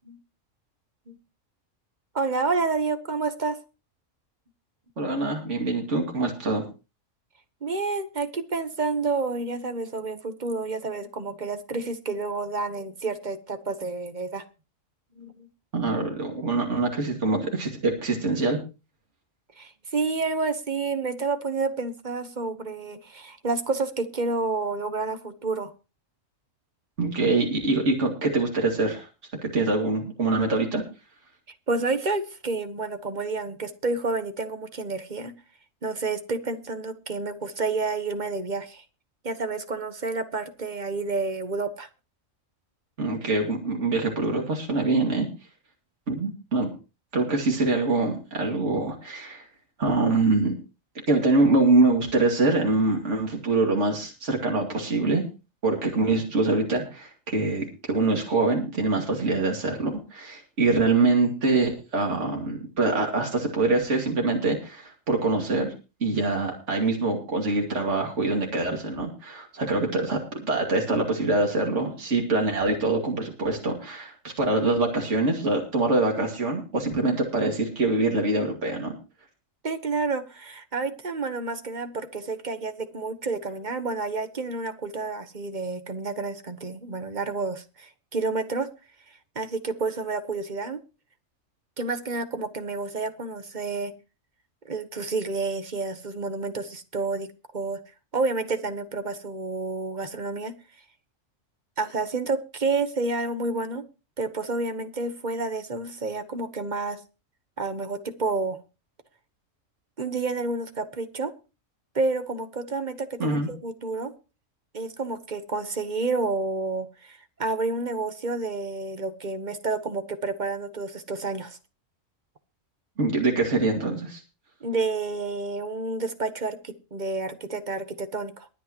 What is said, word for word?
Hola, hola Darío, ¿cómo estás? Hola Ana, bien, bien, ¿y tú? ¿Cómo has estado? Bien, aquí pensando, ya sabes, sobre el futuro, ya sabes, como que las crisis que luego dan en ciertas etapas de, de edad. Ah, una, una crisis como que exist- existencial. Sí, algo así, me estaba poniendo a pensar sobre las cosas que quiero lograr a futuro. Ok, ¿y, y- y co- qué te gustaría hacer? O sea, ¿que tienes algún, como una meta ahorita? Pues ahorita que, bueno, como digan, que estoy joven y tengo mucha energía, no sé, estoy pensando que me gustaría irme de viaje, ya sabes, conocer la parte ahí de Europa. Mm, Que un un viaje por Europa suena bien, ¿eh? Mm, No, creo que sí sería algo, algo um, que también me, me gustaría hacer en un, en un futuro lo más cercano posible, porque como dices tú ahorita, que, que uno es joven, tiene más facilidad de hacerlo, y realmente um, pues, a- hasta se podría hacer simplemente por conocer y ya ahí mismo conseguir trabajo y dónde quedarse, ¿no? O sea, creo que ta- ta- ta- ta- está la posibilidad de hacerlo, sí, planeado y todo, con presupuesto, pues para las vacaciones, o sea, tomarlo de vacación, o simplemente para decir quiero vivir la vida europea, ¿no? Sí, claro. Ahorita, bueno, más que nada porque sé que allá es de mucho de caminar. Bueno, allá tienen una cultura así de caminar grandes cantidades, bueno, largos kilómetros. Así que por eso me da curiosidad. Que más que nada como que me gustaría conocer eh, sus iglesias, sus monumentos históricos. Obviamente también probar su gastronomía. O sea, siento que sería algo muy bueno, pero pues obviamente fuera de eso sería como que más, a lo mejor tipo un día en algunos capricho, pero como que otra meta que tengo hacia el Ujú. futuro es como que conseguir o abrir un negocio de lo que me he estado como que preparando todos estos años, ¿De qué sería entonces? de un despacho arqui- de arquitecta arquitectónico.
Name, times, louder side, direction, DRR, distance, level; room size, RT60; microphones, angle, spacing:
voice 1, 2.1-3.6 7.6-14.4 15.2-15.5 19.6-25.7 31.7-35.3 35.8-38.8 39.2-41.9 79.6-88.7 89.3-90.8 91.8-93.9 94.6-97.3 97.5-97.8 98.1-100.5 101.8-103.8 104.2-107.0 107.6-108.6 110.0-111.3 111.9-114.1 114.7-121.6 124.6-128.5, right 3 dB, 35° right, 9 dB, 1.3 m, -29 dB
voice 2, 5.0-6.6 15.7-18.6 27.0-29.1 29.4-30.8 43.0-45.3 46.1-46.7 47.1-49.5 49.8-50.5 51.1-55.2 55.6-65.7 66.0-78.9 113.2-113.5 123.0-124.2, right 3 dB, 65° right, 1 dB, 2.7 m, -24 dB
22.5 x 8.6 x 3.0 m, 0.31 s
omnidirectional pair, 1.4 m